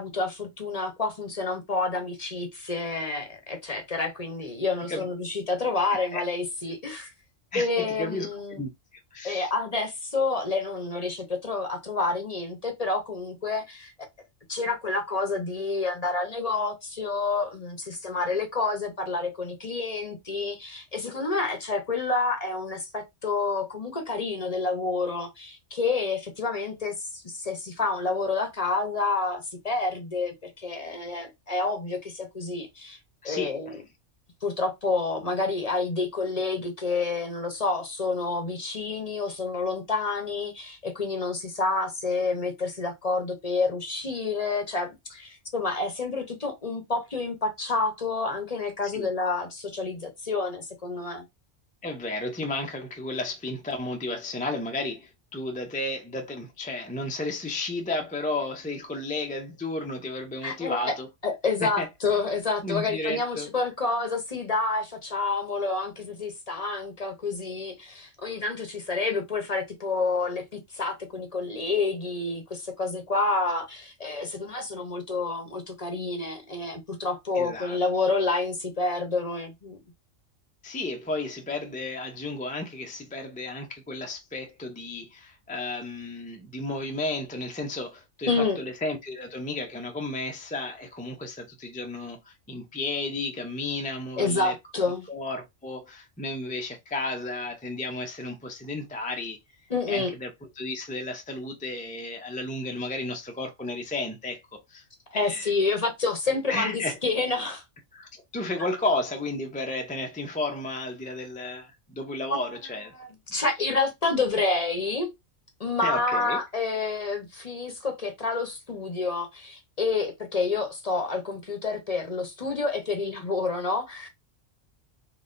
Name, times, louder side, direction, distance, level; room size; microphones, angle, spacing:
voice 1, 0.0-7.1 7.5-8.6 9.2-13.9 14.5-33.0 33.2-33.8 34.4-51.2 60.4-61.0 61.2-79.8 88.3-88.6 94.2-95.1 99.7-100.1 105.1-107.6 112.3-112.5 113.0-115.1 115.6-124.1, left 3 dB, 35° left, 0.7 m, -29 dB
voice 2, 7.5-8.7 9.1-9.5 33.2-33.8 48.8-49.1 51.8-61.1 61.6-61.9 62.6-63.5 77.3-77.8 80.6-94.5 95.1-99.4 99.9-100.3 100.6-104.4 104.7-104.8 105.1-105.5 106.5-107.0 107.9-112.9 115.8-116.4, left 2 dB, 10° left, 0.4 m, -33 dB
3.9 x 3.0 x 2.5 m
omnidirectional pair, 1.3 m